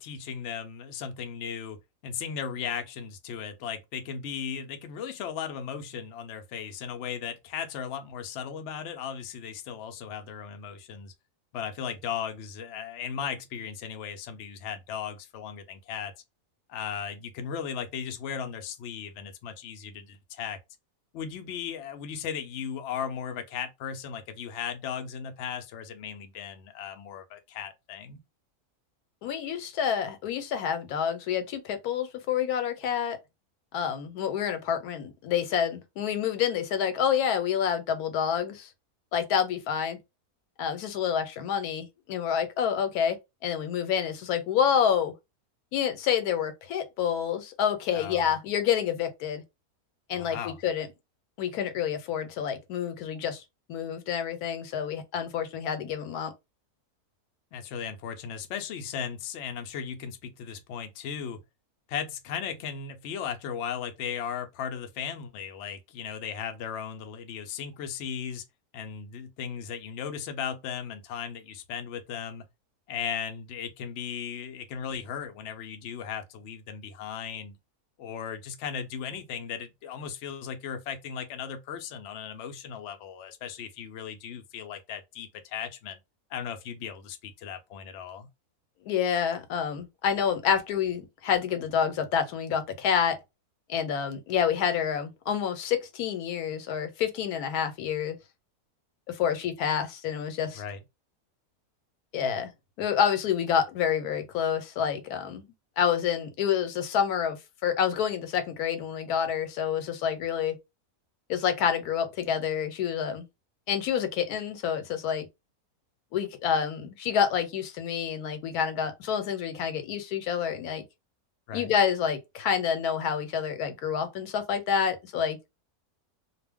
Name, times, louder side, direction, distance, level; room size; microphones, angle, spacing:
voice 1, 0.0-11.1 11.5-16.1 16.7-20.6 21.1-28.2 47.9-48.3 50.1-50.6 57.5-61.4 61.9-68.4 68.7-72.4 72.9-77.6 78.0-86.0 86.3-88.3 100.6-100.8 121.5-121.7, left 7 dB, 65° left, 0.7 m, -36 dB
voice 2, 29.2-33.2 33.7-38.7 39.1-40.0 40.6-43.2 43.4-45.1 45.7-49.4 50.1-50.9 51.4-53.4 53.7-56.3 88.8-93.2 93.7-98.2 99.1-100.6 102.1-102.5 102.8-105.5 105.8-110.6 111.3-113.3 113.7-115.3 116.1-120.8 121.5-125.4, left 8 dB, 85° left, 1.1 m, -28 dB
2.4 x 2.2 x 3.4 m
omnidirectional pair, 1.6 m